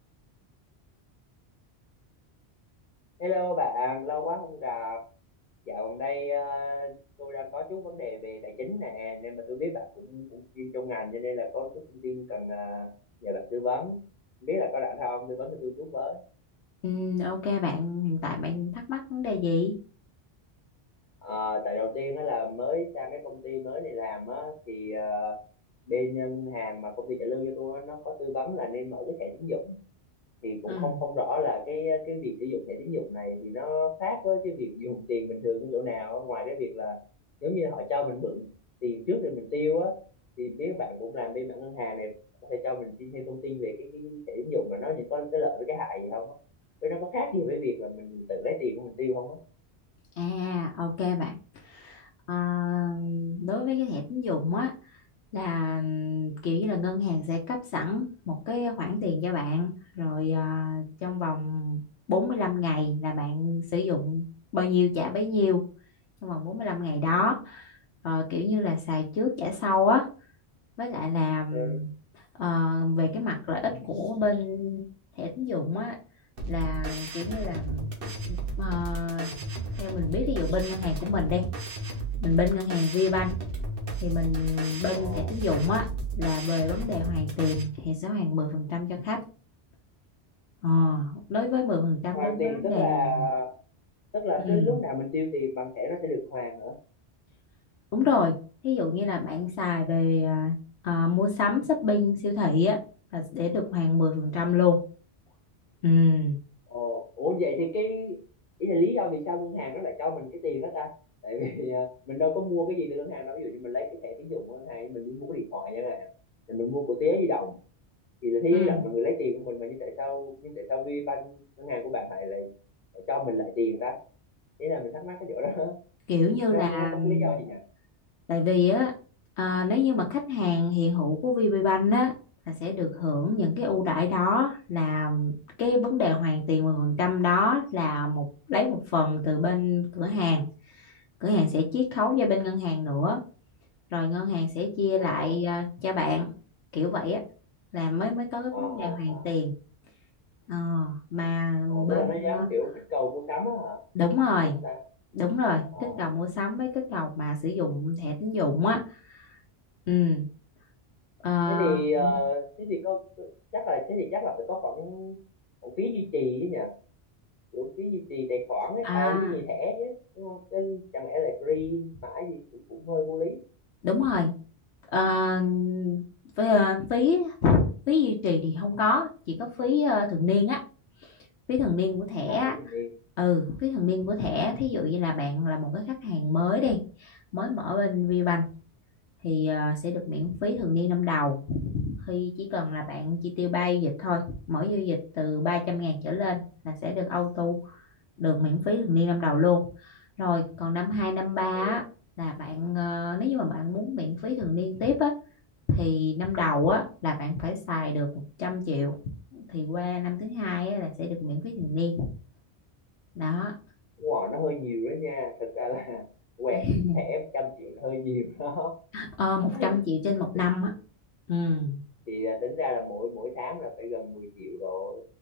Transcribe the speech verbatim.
Hello bạn, lâu quá không gặp. Dạo gần đây ờ, tôi đang có chút vấn đề về tài chính nè, nên mà tôi biết bạn cũng cũng chuyên trong ngành cho nên là có chút thông tin cần ờ, nhờ bạn tư vấn. Không biết là có rảnh không tư vấn cho tôi chút với. Ừm, ok bạn, hiện tại bạn thắc mắc vấn đề gì? Ờ, tại đầu tiên đó là mới sang cái công ty mới này làm á thì ờ, bên ngân hàng mà công ty trả lương cho tôi á, nó có tư vấn là nên mở cái thẻ tín dụng, thì cũng không Ừ. không rõ là cái cái việc sử dụng thẻ tín dụng này thì nó khác với cái việc dùng tiền bình thường ở chỗ nào, ngoài cái việc là giống như họ cho mình mượn tiền trước rồi mình tiêu á, thì nếu bạn cũng làm bên mảng ngân hàng này có thể cho mình xin thêm thông tin về cái, cái thẻ tín dụng mà nó những có cái lợi với cái hại gì không á? Với nó có khác gì với việc là mình tự lấy tiền của mình tiêu không á? À, ok bạn. À, đối với cái thẻ tín dụng á là kiểu như là ngân hàng sẽ cấp sẵn một cái khoản tiền cho bạn rồi à, trong vòng bốn mươi lăm ngày là bạn sử dụng bao nhiêu trả bấy nhiêu trong vòng bốn mươi lăm ngày đó. Ờ, kiểu như là xài trước trả sau á, với lại là Ừ. ờ, về cái mặt lợi ích của bên thẻ tín dụng á là kiểu như là ờ, theo mình biết, ví dụ bên ngân hàng của mình đi, mình bên ngân hàng VPBank thì mình bên Ờ. thẻ tín dụng á là về vấn đề hoàn tiền thì sẽ hoàn mười phần trăm cho khách. Ờ, đối với mười phần trăm đối Hoàn với tiền vấn tức đề. là tức là cái lúc Ừ, nào mình tiêu tiền bằng thẻ nó sẽ được hoàn hả? đúng rồi. Ví dụ như là bạn xài về à, à, mua sắm shopping siêu thị á là sẽ được hoàn mười phần trăm luôn. Ừ. Ồ, ủa vậy thì cái ý là lý do vì sao ngân hàng nó lại cho mình cái tiền đó ta? Tại vì à, mình đâu có mua cái gì từ ngân hàng đâu, ví dụ như mình lấy cái thẻ tín dụng của ngân hàng mình đi mua cái điện thoại chẳng hạn, thì mình mua của Thế Giới Di Động, thì là Thế Giới Di Động là Ừ. người lấy tiền của mình, mà như tại sao nhưng tại sao VPBank ngân hàng của bạn lại lại, lại cho mình lại tiền ta? Thế là mình thắc mắc cái chỗ đó. Kiểu như nó nó là có cái lý do gì nhỉ? tại vì á à, nếu như mà khách hàng hiện hữu của VPBank á là sẽ được hưởng những cái ưu đãi đó, là cái vấn đề hoàn tiền mười phần trăm đó là một lấy một phần từ bên cửa hàng, cửa hàng sẽ chiết khấu cho bên ngân hàng nữa, rồi ngân hàng sẽ chia lại à, cho bạn, kiểu vậy á là mới mới có cái Ờ, vấn đề hoàn tiền. Ờ, mà ồ, tức là nó bên giống ờ, kiểu kích cầu mua sắm á hả? đúng rồi, Đúng không ta? đúng rồi, Ờ. kích cầu mua sắm với kích cầu mà sử dụng thẻ tín dụng á. Ừ. thế Ờ, thì ờ, thế thì có chắc là thế thì chắc là phải có khoản khoản phí duy trì chứ nhỉ, kiểu phí duy trì tài khoản ấy, à cái gì à, thẻ chứ đúng không, chứ chẳng lẽ là free mãi gì cũng, cũng hơi vô lý. đúng rồi. Ờ, với, ờ, phí phí duy trì thì không có, chỉ có phí ờ, thường niên á, phí thường niên của thẻ À, á. thường đi. Ừ, phí thường niên của thẻ, thí dụ như là bạn là một cái khách hàng mới đi, mới mở bên VBank thì ờ, sẽ được miễn phí thường niên năm đầu, khi chỉ cần là bạn chi tiêu ba giao dịch thôi, mỗi giao dịch từ ba trăm ngàn trở lên là sẽ được auto được miễn phí thường niên năm đầu luôn. Rồi còn năm hai năm ba á, là bạn ờ, nếu như mà bạn muốn miễn phí thường niên tiếp á thì năm đầu á là bạn phải xài được một trăm triệu, thì qua năm thứ hai á, là sẽ được miễn phí thường niên đó. Wow, nó hơi nhiều đó nha, thực ra là quẹt thẻ trăm triệu hơi nhiều đó. Ờ, một trăm triệu trên một năm á. Ừ. Thì là tính ra là mỗi mỗi tháng là phải gần mười triệu rồi.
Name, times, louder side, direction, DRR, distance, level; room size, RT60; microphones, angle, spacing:
voice 1, 3.2-5.0 5.7-12.9 13.2-14.0 14.4-16.2 21.2-25.4 25.9-29.8 30.4-37.0 37.4-38.5 38.8-40.0 40.4-42.1 42.4-46.4 46.8-49.4 71.5-71.8 84.9-85.3 92.1-93.6 94.1-96.8 106.7-108.2 108.6-111.0 111.2-116.1 116.5-117.6 118.2-122.5 122.9-124.0 124.6-125.8 126.5-127.6 145.0-145.4 148.5-149.3 151.7-153.8 154.4-154.8 155.5-156.0 161.5-165.2 165.6-166.7 167.5-173.4 182.3-182.9 201.5-201.8 214.0-216.0 216.4-216.7 216.9-218.8 219.5-219.7 220.1-220.5 222.1-225.0, left 3 dB, 50° left, 1 dB, 0.8 m, -31 dB
voice 2, 16.8-19.7 30.7-31.0 50.2-51.3 51.7-54.7 55.3-61.8 62.1-64.3 64.5-65.6 66.2-67.7 68.0-70.1 70.8-71.9 72.4-74.8 75.2-76.0 76.5-77.9 78.3-79.3 79.7-81.4 82.2-83.3 84.0-85.9 86.2-89.2 90.6-93.2 94.4-94.8 97.9-98.4 98.6-100.6 100.8-102.8 103.1-104.8 105.8-106.4 118.5-118.8 126.1-127.3 128.3-128.9 129.4-132.1 132.5-135.3 135.6-140.4 140.8-140.9 141.2-143.2 143.9-146.3 146.7-147.2 147.7-149.5 150.5-152.5 153.9-154.6 155.1-158.8 159.1-159.3 159.9-160.3 161.2-162.2 168.8-169.4 173.8-174.3 174.9-176.0 176.4-180.6 181.0-181.1 181.5-182.6 183.2-188.5 189.2-194.2 194.5-197.8 198.2-201.9 202.2-205.1 205.7-209.0 209.3-212.1 213.2-213.5 216.5-217.0 218.9-220.7 221.3-221.8, left 4 dB, 85° left, 1 dB, 1.1 m, -27 dB
sound 1, 76.4-87.6, right 3 dB, 55° right, 1.4 m, -33 dB
4.0 x 3.3 x 4.0 m, 0.36 s
omnidirectional pair, 1.1 m